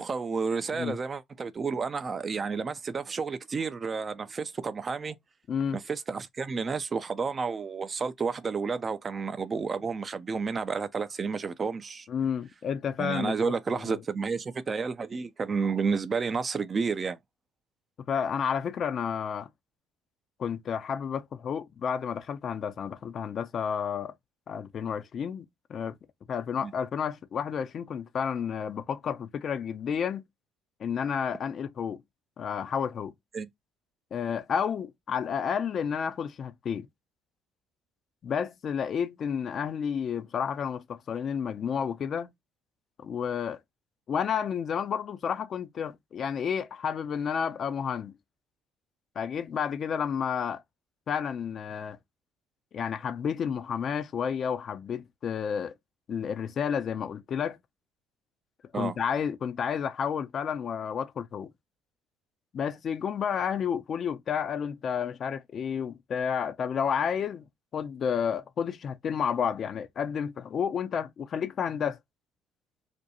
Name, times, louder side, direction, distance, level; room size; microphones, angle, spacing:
voice 1, 0.0-5.2 5.7-12.1 13.0-17.2 26.6-26.7 33.3-33.5 58.7-58.9, right 5 dB, 35° right, 0.3 m, -31 dB
voice 2, 5.5-5.8 12.1-14.0 18.1-19.5 20.4-24.1 24.5-26.0 26.3-30.2 30.8-32.0 32.4-33.1 34.1-36.9 38.2-42.3 43.0-43.6 44.1-48.2 49.2-50.6 51.1-52.0 52.7-55.7 56.1-57.6 58.7-61.5 62.5-67.5 67.7-72.0, left 7 dB, 50° left, 0.4 m, -31 dB
2.5 x 2.2 x 2.8 m
hypercardioid pair, 60°, 0 cm